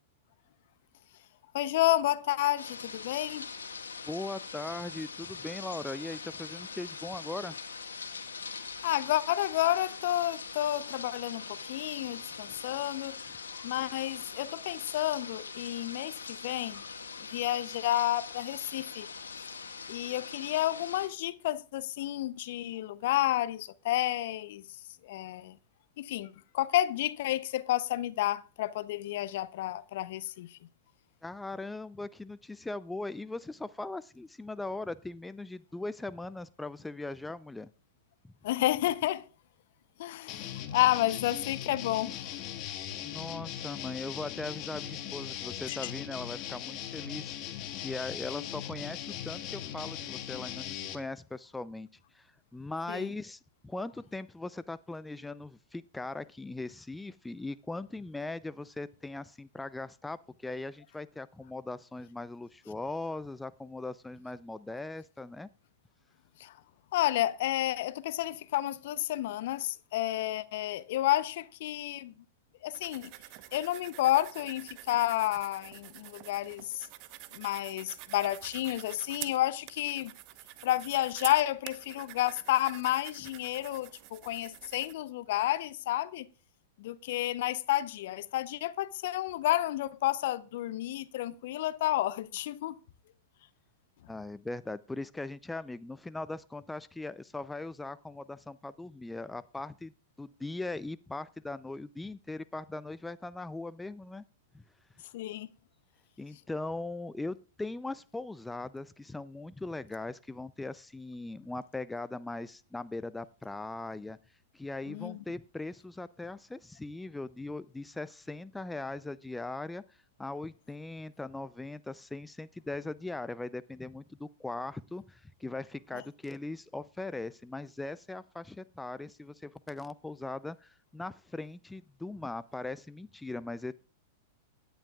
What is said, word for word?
Oi, João, boa tarde, tudo bem? Boa tarde, tudo bem, Laura? E aí, tá fazendo o que de bom agora? Ah, agora, agora tô, tô trabalhando um pouquinho, descansando, mas eu tô pensando em mês que vem viajar para Recife e eu queria algumas dicas assim de lugares, hotéis, é, enfim, qualquer dica aí que você possa me dar para poder viajar para para Recife. Caramba, que notícia boa! E você só fala assim em cima da hora, tem menos de duas semanas para você viajar, mulher? Ah, mas assim que é bom. Nossa, mãe, eu vou até avisar a minha esposa que você tá vindo, ela vai ficar muito feliz. E a- ela só conhece o tanto que eu falo de você, ela ainda não te conhece pessoalmente. Sim. Mas quanto tempo você está planejando ficar aqui em Recife e quanto em média você tem assim para gastar? Porque aí a gente vai ter acomodações mais luxuosas, acomodações mais modestas, né? Olha, é, eu tô pensando em ficar umas duas semanas. É, eu acho que, assim, eu não me importo em ficar em, em lugares mais baratinhos, assim. Eu acho que para viajar eu prefiro gastar mais dinheiro, tipo, conhecendo os lugares, sabe? Do que na estadia. A estadia pode ser um lugar onde eu possa dormir tranquila, tá ótimo. Ah, é verdade. Por isso que a gente é amigo. No final das contas, acho que só vai usar a acomodação para dormir. A a parte do dia e parte da noite, o dia inteiro e parte da noite vai estar na rua mesmo, né? Sim. Então, eu tenho umas pousadas que são muito legais, que vão ter assim uma pegada mais na beira da praia, que aí vão Hum. ter preços até acessível, de, o- de sessenta reais a diária a oitenta, noventa, cem, cento e dez a diária. Vai depender muito do quarto que vai ficar do que eles oferecem. Mas essa é a faixa etária se você for pegar uma pousada na frente do mar. Parece mentira, mas é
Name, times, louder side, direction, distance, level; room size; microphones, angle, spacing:
voice 1, 1.5-3.5 8.8-13.2 13.6-16.9 17.2-19.1 19.4-19.5 19.9-24.6 25.0-25.6 26.0-30.6 38.4-39.2 40.0-42.2 45.7-45.9 52.9-53.1 66.4-66.5 66.9-72.1 72.6-73.1 73.5-76.9 77.3-80.1 80.6-86.3 86.8-92.7 105.1-105.5 114.9-115.2 125.9-126.0, left 14 dB, 55° left, 0.7 m, -30 dB
sound 1, 2.6-21.1, left 5 dB, 80° left, 1.6 m, -43 dB
voice 2, 4.1-7.6 31.2-37.7 38.2-38.3 43.0-47.4 47.8-51.9 52.1-65.5 94.1-99.9 100.2-104.2 104.5-104.6 106.2-114.2 114.5-119.8 120.2-133.7, left 2 dB, 5° left, 0.4 m, -40 dB
sound 2, 40.3-51.0, left 10 dB, 40° left, 1.6 m, -39 dB
sound 3, 72.7-84.9, right 16 dB, 45° right, 0.9 m, -47 dB
17.0 x 10.0 x 2.3 m
hypercardioid pair, 105°, 0 cm